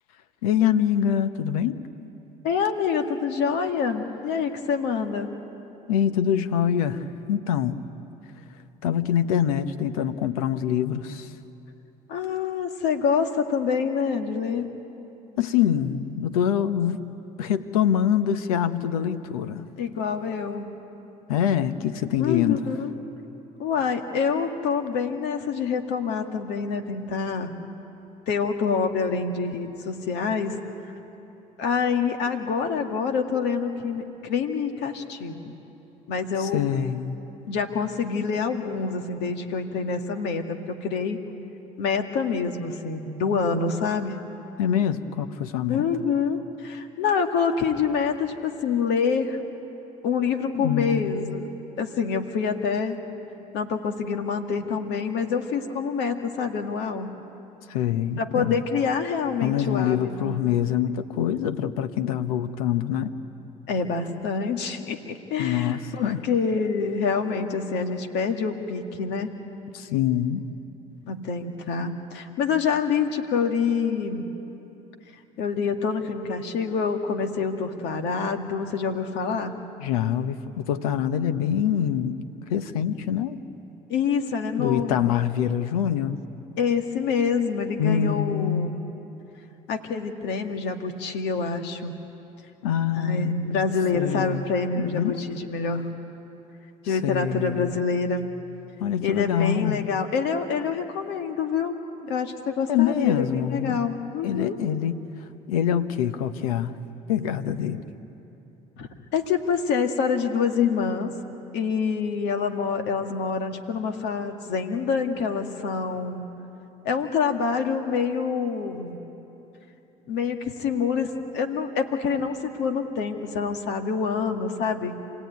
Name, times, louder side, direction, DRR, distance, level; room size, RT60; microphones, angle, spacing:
voice 1, 0.4-1.8 5.9-7.8 8.8-11.3 15.4-17.0 17.4-19.7 21.3-22.6 36.4-37.2 44.6-45.8 50.6-51.3 57.7-58.6 59.4-63.1 65.4-66.2 69.7-70.5 79.8-82.2 82.5-83.4 84.6-86.2 87.8-88.7 92.6-94.4 94.7-95.2 97.0-97.8 98.8-99.8 102.7-103.8 104.2-105.0 105.5-106.7 107.1-107.9, left 9 dB, 90° left, 11 dB, 0.9 m, -25 dB
voice 2, 2.4-5.3 12.1-14.7 19.8-20.8 22.2-22.9 23.6-27.5 28.3-30.6 31.6-35.6 36.1-36.7 37.5-41.2 41.8-44.2 45.7-49.4 50.0-51.5 51.8-53.0 53.5-57.1 58.2-60.4 63.7-69.3 71.1-74.3 75.4-79.5 83.9-85.1 86.6-88.8 89.7-91.9 93.0-95.9 96.8-98.3 99.0-104.6 108.8-111.2 111.5-116.2 116.8-119.0 120.1-124.9, left 5 dB, 75° left, 5 dB, 1.9 m, -26 dB
27.5 x 17.5 x 9.4 m, 3.0 s
hypercardioid pair, 60°, 18 cm